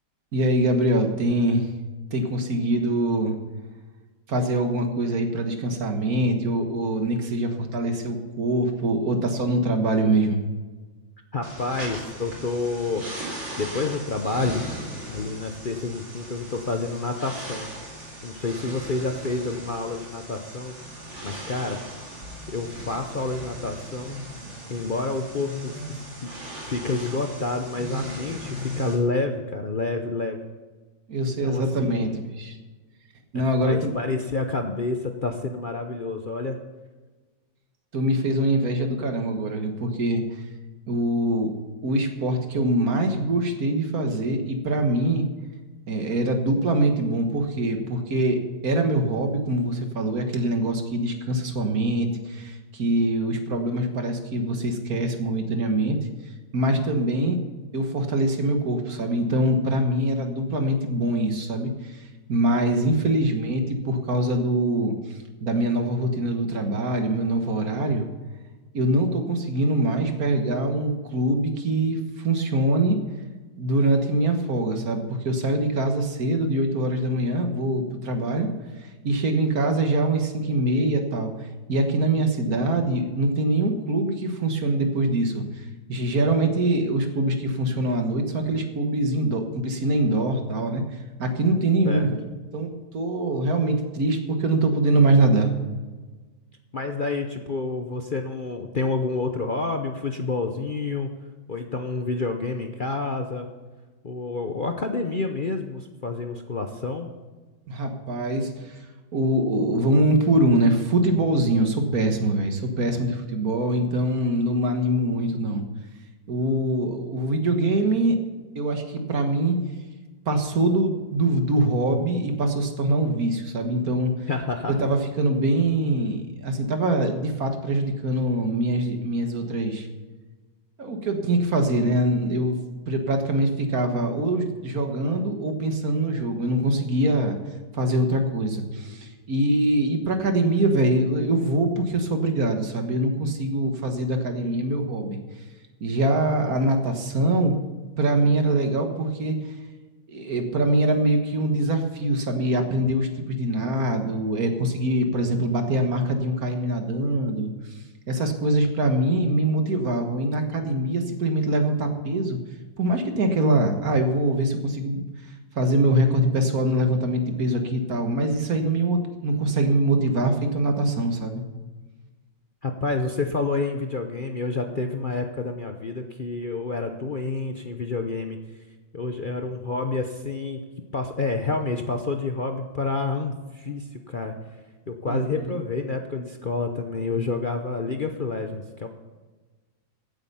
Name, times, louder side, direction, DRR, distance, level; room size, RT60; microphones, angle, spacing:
voice 1, 0.3-1.7 2.1-3.3 4.3-10.4 31.1-32.6 33.3-33.9 37.9-40.4 40.9-41.5 41.8-45.3 45.9-56.0 56.5-57.4 57.7-68.1 68.7-73.0 73.6-78.5 78.8-81.3 81.7-92.2 92.5-95.5 107.7-108.8 109.1-115.6 116.3-118.2 118.6-119.6 120.3-124.3 124.7-129.9 130.8-132.6 132.9-137.4 137.7-145.2 145.8-147.5 148.0-149.4 150.1-157.5 158.1-162.4 162.8-165.0 165.6-171.4 185.1-185.6, right 1 dB, 50° right, 5 dB, 1.9 m, -23 dB
voice 2, 11.3-13.1 13.3-14.7 15.1-17.7 18.2-20.8 21.2-21.8 22.5-24.2 24.7-25.8 26.2-26.3 26.7-30.4 31.3-32.2 33.6-36.6 63.0-63.2 91.8-92.1 96.7-101.1 101.5-103.5 104.0-107.1 124.3-124.8 144.4-144.7 172.6-178.4 178.9-180.6 180.9-184.3 184.9-188.9, left 3 dB, 60° left, 5 dB, 0.5 m, -29 dB
sound 1, 11.4-29.0, right 1 dB, 70° right, 4.9 m, -38 dB
15.5 x 9.0 x 5.7 m, 1.3 s
omnidirectional pair, 2.1 m